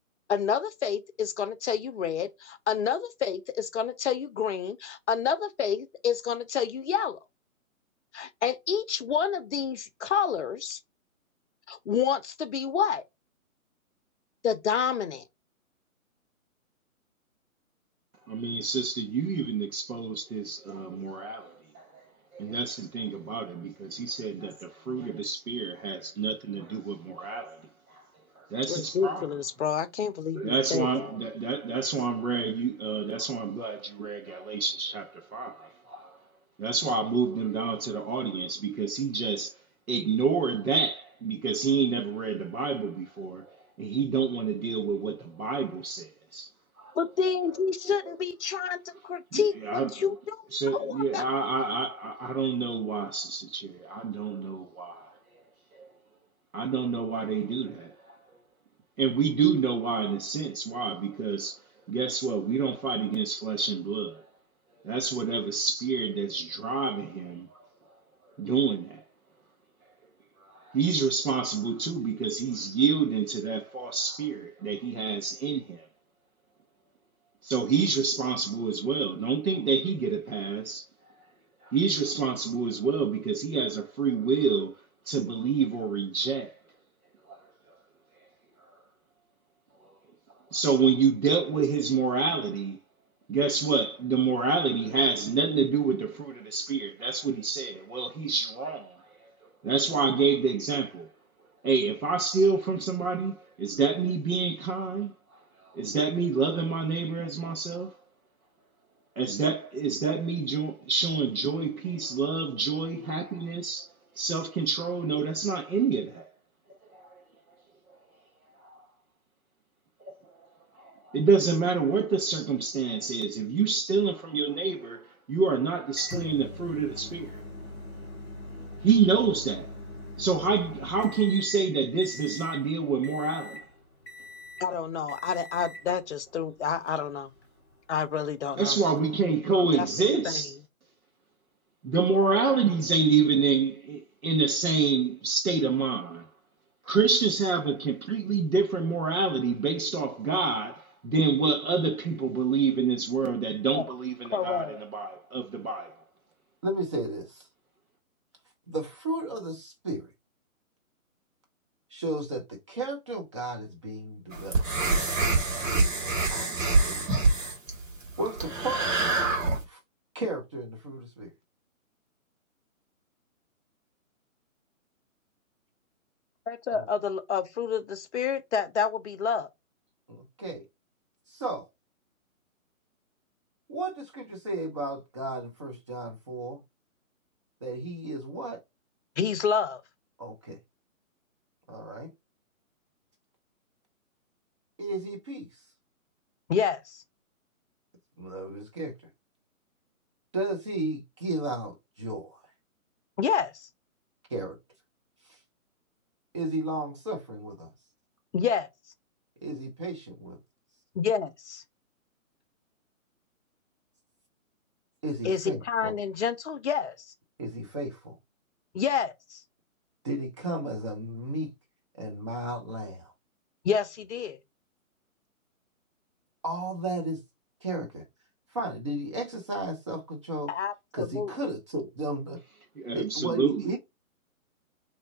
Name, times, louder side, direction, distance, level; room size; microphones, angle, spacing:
voice 1, 0.3-7.2 8.1-10.8 11.7-13.0 14.4-15.2 28.7-31.2 47.0-48.8 49.0-50.4 50.7-51.2 134.6-137.3 137.9-138.8 139.7-139.9 140.2-140.4 153.7-153.9 154.3-154.8 176.5-179.5 189.2-189.8 196.5-197.0 203.2-203.7 208.3-208.7 211.0-211.6 215.2-216.9 218.7-219.4 223.6-224.4 230.5-231.3, left 7 dB, 55° left, 0.6 m, -29 dB
voice 2, 18.3-22.0 22.3-27.7 27.9-28.0 28.4-29.3 30.3-36.2 36.6-39.5 39.9-46.5 46.8-46.9 47.8-47.9 49.3-50.0 50.5-55.1 56.5-58.2 59.0-61.6 61.9-64.2 64.8-67.7 68.4-69.0 70.5-75.8 77.4-80.8 81.6-84.8 85.1-86.6 87.3-87.4 90.5-92.8 93.3-99.0 99.6-101.1 101.6-105.1 105.6-107.9 109.2-113.9 114.2-116.2 116.9-117.0 118.6-118.8 120.8-127.4 128.8-129.7 130.2-133.7 138.5-140.5 141.8-146.3 146.9-156.0 232.7-233.7, right 5 dB, 85° right, 1.3 m, -28 dB
Microwave oven, 126.0-131.6 132.0-132.6 133.0-133.7 134.1-134.7 135.1-135.9 136.9-137.0 139.0-139.1, left 2 dB, 15° left, 0.9 m, -41 dB
voice 3, 156.6-157.5 158.7-160.1 161.9-164.6 165.0-165.1 165.6-167.1 168.2-169.0 169.7-169.8 170.1-171.3 176.7-176.9 180.1-180.6 181.3-181.7 183.7-186.6 187.6-188.6 190.2-190.6 191.7-192.1 194.8-195.5 198.2-198.9 200.3-202.4 204.3-204.6 205.3-205.4 206.3-207.7 209.4-210.4 215.0-215.9 217.4-218.2 220.0-221.5 222.0-223.1 226.4-227.2 227.6-228.0 228.5-230.5 230.9-232.4 232.9-233.8, right 2 dB, 20° right, 0.6 m, -34 dB
sound 1, 164.3-169.6, right 3 dB, 65° right, 1.7 m, -25 dB
3.2 x 2.2 x 3.8 m
figure-of-eight pair, 145°, 42 cm